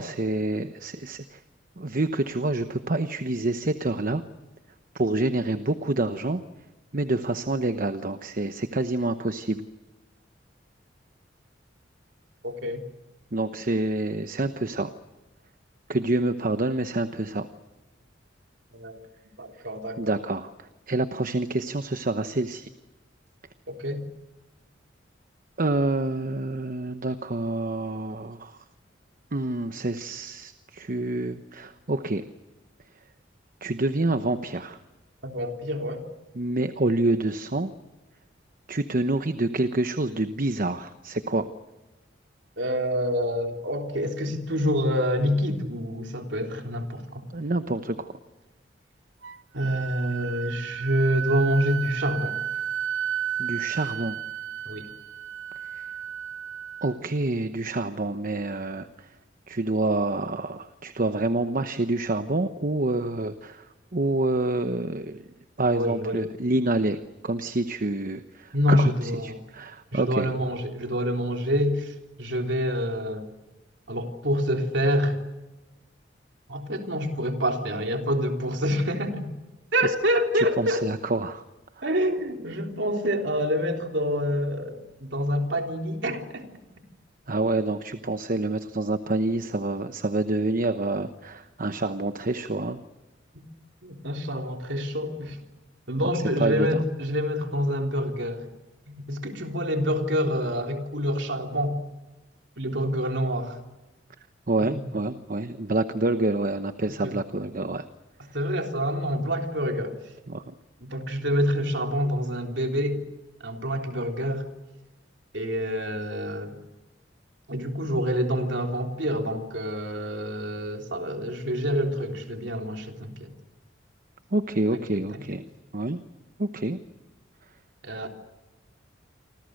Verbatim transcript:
c'est, c'est- c'est- vu que tu vois, je ne peux pas utiliser cette heure-là pour générer beaucoup d'argent, mais de façon légale. Donc, c'est, c'est quasiment impossible. Ok. Donc, c'est, c'est un peu ça. Que Dieu me pardonne, mais c'est un peu ça. Ouais. D'accord, d'accord. D'accord. Et la prochaine question, ce sera celle-ci. Ok. Euh, d'accord. Hmm, c'est, tu, ok. Tu deviens un vampire, Un vampire, ouais. mais au lieu de sang, tu te nourris de quelque chose de bizarre. C'est quoi? Euh, ok. Est-ce que c'est toujours euh, liquide ou ça peut être n'importe quoi? N'importe quoi. Euh, je dois manger du charbon. Du charbon. Oui. Ok, du charbon, mais euh, tu dois, tu dois vraiment mâcher du charbon ou, euh, ou euh, par Oui, oui. exemple, l'inhaler, comme si tu, Non, je comme si tu. dois, je Ok, dois le manger. Je dois le manger. Je vais. euh, Alors, pour ce faire, en fait, non, je pourrais pas le faire. Il n'y a pas de pour ce faire. qu'est-ce que tu pensais à quoi? Je pensais à le mettre dans, euh, dans un panini. Ah ouais, donc tu pensais le mettre dans un panier, ça va, ça va devenir euh, un charbon très chaud, hein. Un charbon très chaud. Non, Donc je c'est vais, je pas vais évident. mettre, je vais mettre dans un burger. Est-ce que tu vois les burgers euh, avec couleur charbon ou les burgers noirs? Ouais, ouais, ouais. Black Burger, ouais, on appelle ça Black Burger, ouais. C'est vrai, ça a un nom, Black Burger. Ouais. Donc, je vais mettre le charbon dans un bébé, un Black Burger. Et, euh, et du coup, j'aurai les dents d'un vampire. Donc, euh, ça va, je vais gérer le truc. Je vais bien le mâcher, t'inquiète. Ok, ok, T'inquiète, ok. t'inquiète. Ouais, ok. Euh,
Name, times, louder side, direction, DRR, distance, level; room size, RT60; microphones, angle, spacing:
voice 1, 0.0-1.4 1.8-4.2 4.9-6.4 6.9-9.7 13.3-14.9 15.9-17.5 20.0-20.5 20.9-22.7 25.6-28.6 29.3-32.2 33.6-34.8 36.4-37.7 38.7-41.5 47.3-48.1 53.4-54.2 55.7-55.8 56.8-59.1 59.5-63.7 63.9-65.2 65.6-70.3 79.8-79.9 80.3-81.4 87.3-92.8 96.1-96.8 104.5-107.8 110.3-110.4 124.3-125.4 125.7-126.0 126.4-126.8, right 2 dB, 45° right, 10 dB, 1.0 m, -27 dB
voice 2, 12.4-12.8 18.7-19.0 19.4-20.2 23.7-24.0 35.2-36.1 42.6-47.2 49.5-52.4 54.7-54.9 65.6-66.3 68.5-69.4 69.9-73.3 73.9-75.2 76.5-79.3 79.7-80.9 81.8-86.5 93.3-93.4 93.8-95.4 95.9-98.5 98.9-101.8 102.6-103.6 107.0-107.1 108.3-110.0 110.8-113.0 113.4-114.5 115.3-116.6 117.5-123.3 124.7-125.4 127.8-128.1, equal, 70° right, 3 dB, 3.6 m, -27 dB
Wind instrument woodwind instrument, 49.2-57.0, right 9 dB, 85° right, 1.1 m, -33 dB
28.5 x 25.5 x 6.6 m, 1.1 s
head